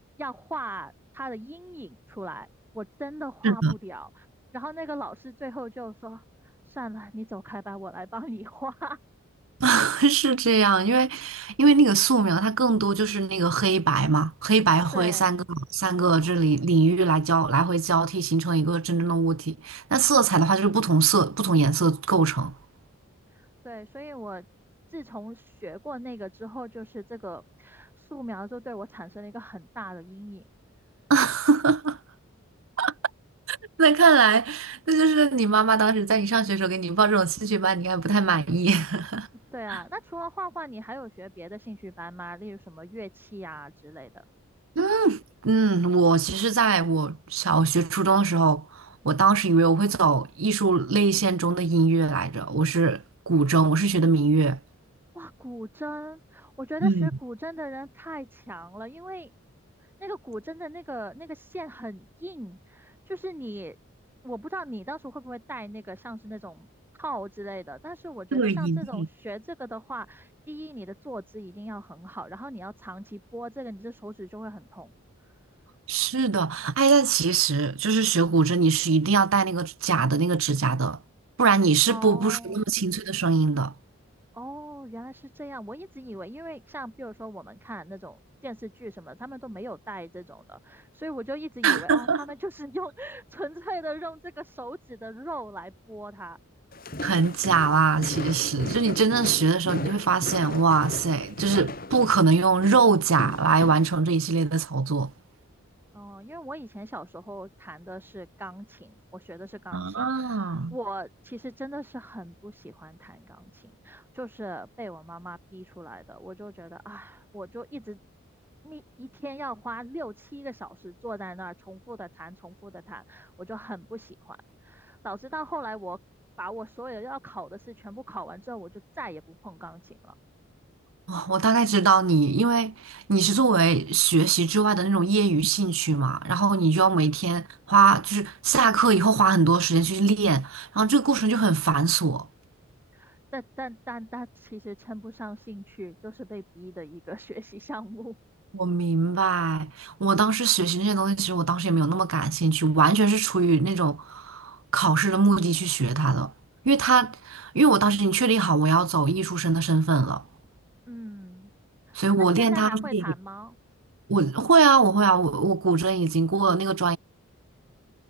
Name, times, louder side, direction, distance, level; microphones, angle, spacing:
voice 1, 0.2-2.5 2.7-4.3 4.5-9.0 14.9-15.3 23.3-24.5 24.9-30.4 39.5-44.2 55.1-59.3 60.0-63.7 64.2-66.7 67.0-74.9 75.2-75.3 81.9-82.6 84.3-96.4 105.9-118.0 118.6-124.4 124.6-126.0 126.4-130.1 142.9-148.2 160.9-161.5 161.9-163.5, right 1 dB, 10° right, 1.7 m, -39 dB
voice 2, 9.6-22.5 31.1-32.0 32.8-32.9 33.5-39.3 39.7-39.8 44.8-54.6 56.8-57.1 68.3-69.1 75.9-81.0 81.4-83.7 91.6-92.2 97.0-105.1 109.7-110.8 131.1-142.3 148.5-156.3 156.6-160.2 161.9-163.0 164.1-167.0, right 4 dB, 70° right, 0.8 m, -22 dB
Walk footsteps, 96.7-103.9, left 1 dB, 40° left, 5.9 m, -36 dB
head